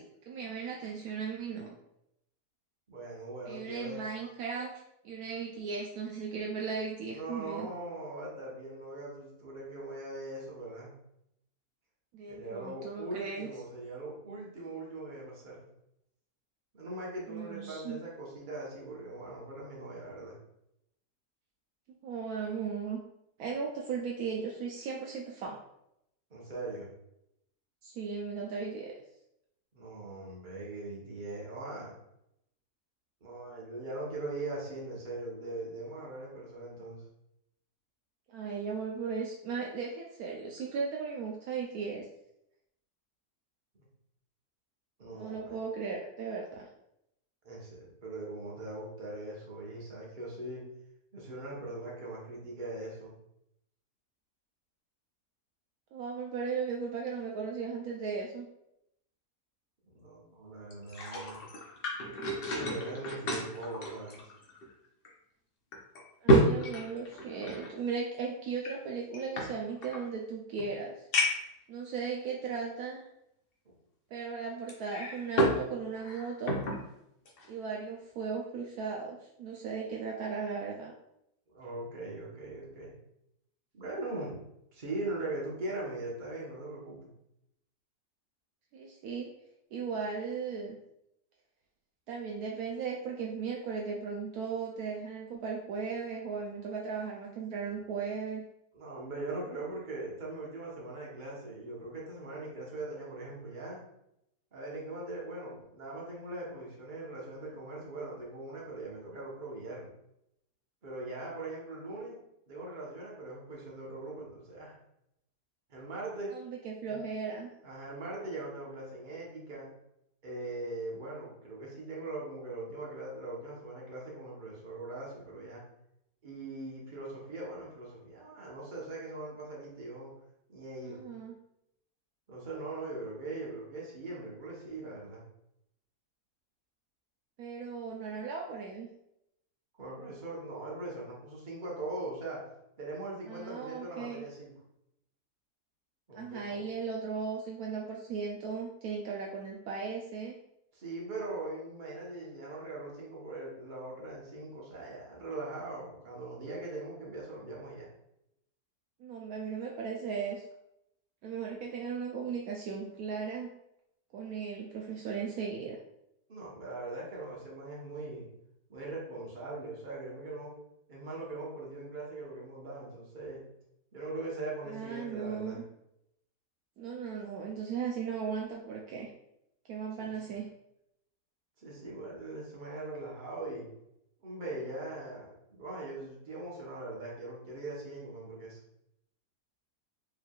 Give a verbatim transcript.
que me llamen la atención a mí, no. Bueno, Hay bueno, una de ¿quieres? Minecraft y una de B T S. No sé si quieres ver la de B T S conmigo. No, estás bien loca, tú, tú crees que voy a ver eso, ¿verdad? De Sería lo pronto no último, crees. sería lo último, último que me pasara. Menos mal que tú no eres No fan de sé. esas cositas así, porque bueno, no fuera mi novia, la verdad. Joder, amor. A mí me gusta full B T S. Yo soy cien por ciento fan. En serio. Sí, a mí me encanta B T S. No, hombre, que B T S. Ah, no, yo ya no quiero ir al cine, en serio. De- debemos hablar en persona entonces. Ay, amor, por eso. Me- Es en serio. Simplemente porque me gusta B T S. No No, lo puedo creer, de verdad. en serio. Pero de cómo te va a gustar eso, oye, y sabes que yo soy, yo soy una de las personas que más critica eso. Oh, amor, pero yo qué culpa que no me conocías antes de eso. No, no, la verdad, no. Me pena mucho un poco, ¿sabes? Ay, amor, lo siento. Mira, aquí aquí hay otra película que se llama Que donde tú quieras. No sé de qué trata, pero la portada es un auto con una moto y varios fuegos cruzados. No sé de qué tratará, la verdad. Ok, ok, ok. Bueno, sí, en la que tú quieras, mi vida, está bien, no te preocupes. Sí, sí. Igual también depende, porque es miércoles, de pronto te dejan algo para el jueves o a mí me toca trabajar más temprano el jueves. No, hombre, yo no creo porque esta es mi última semana de clase y yo creo que esta semana ni clase voy a tener, por ejemplo, ya. A ver, ¿en qué materia? Bueno, nada más tengo las exposiciones en relaciones del comercio. Bueno, tengo una, pero ya me toca el otro viernes. Pero ya, por ejemplo, el lunes tengo relaciones, pero es exposición de otro grupo. Entonces, ah, el martes, Hombre, qué el, flojera. ajá, el martes ya no tengo clase en ética. Eh, bueno, creo que sí tengo la- como que la última, cla- la última semana de clase con el profesor Horacio, pero ya. Y filosofía, bueno, en filosofía, ah, no sé, sabes que se van a pasar lista, yo ni he ido. Ajá. Entonces, no, no, yo creo que, yo creo que sí, el miércoles sí, la verdad. Pero no han hablado con él. Con el profesor, no, el profesor nos puso cinco a todos, o sea, tenemos el cincuenta por Ah, ciento de la ok. materia cinco. Entonces, Ajá, y no. el otro cincuenta por ciento tienen que hablar con el P A ese. Sí, pero imagínate, ya nos regaló el cinco por el- la otra en cinco, o sea, ya relajado. Cuando nos diga que tenemos que enviar, se lo enviamos y ya. No, hombre, a mí no me parece eso. Lo mejor es que tengan una comunicación clara con el profesor enseguida. No, la verdad es que no, ese man es muy, muy irresponsable, o sea, créeme que no, es más lo que hemos perdido en clase que lo que hemos dado, entonces, yo no creo que se vaya a poner Ah, exigente, la no. verdad. No, no, no. Entonces así no aguanta porque ¿qué más van Sí, a sí. hacer? Sí, sí, igual ese man es relajado y, hombre, ya, ah, yo estoy emocionado, la verdad, quiero, quiero ir al cine y comer hamburguesa.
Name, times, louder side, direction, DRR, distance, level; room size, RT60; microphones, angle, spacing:
voice 1, 0.0-1.8 3.5-4.7 5.0-7.7 12.1-13.5 17.3-18.0 22.0-23.0 23.4-25.6 27.8-28.9 38.3-42.1 45.1-46.7 55.9-58.5 66.2-71.1 71.7-73.0 74.1-76.6 77.5-80.9 88.7-89.3 89.7-90.8 92.1-98.4 116.3-117.5 130.8-131.4 137.4-138.9 143.3-144.3 146.1-150.4 159.0-160.4 161.2-163.5 164.1-165.8 174.7-175.7 176.8-179.1 179.7-180.5, right 5 dB, 75° right, -1 dB, 1.0 m, -37 dB
voice 2, 2.9-4.0 7.1-10.9 12.3-15.6 16.7-20.4 26.3-26.9 29.7-31.9 33.2-37.0 45.0-45.6 47.4-50.6 51.1-53.1 59.9-61.4 62.5-64.3 81.5-82.9 83.7-84.4 84.7-87.1 98.7-103.8 104.5-109.9 110.8-112.2 112.5-114.7 115.7-116.3 116.9-117.0 117.6-119.7 120.2-125.6 126.2-130.1 130.5-131.0 132.3-135.2 139.8-142.4 142.8-144.5 146.1-146.6 150.7-157.9 161.5-161.6 166.3-168.3 168.7-170.5 170.9-173.4 173.9-175.6 180.0-180.2 181.6-183.7 184.2-188.6, right 2 dB, 35° right, -4 dB, 1.1 m, -41 dB
sound 1, 60.7-64.7 65.0-65.1 65.7-67.7 68.6-70.0 70.6-70.7 71.1-71.6 72.3-72.4 74.7-75.6 76.0-76.8 77.3-77.5, equal, 50° left, 0.7 m, -30 dB
4.7 x 3.3 x 2.3 m, 0.80 s
omnidirectional pair, 1.7 m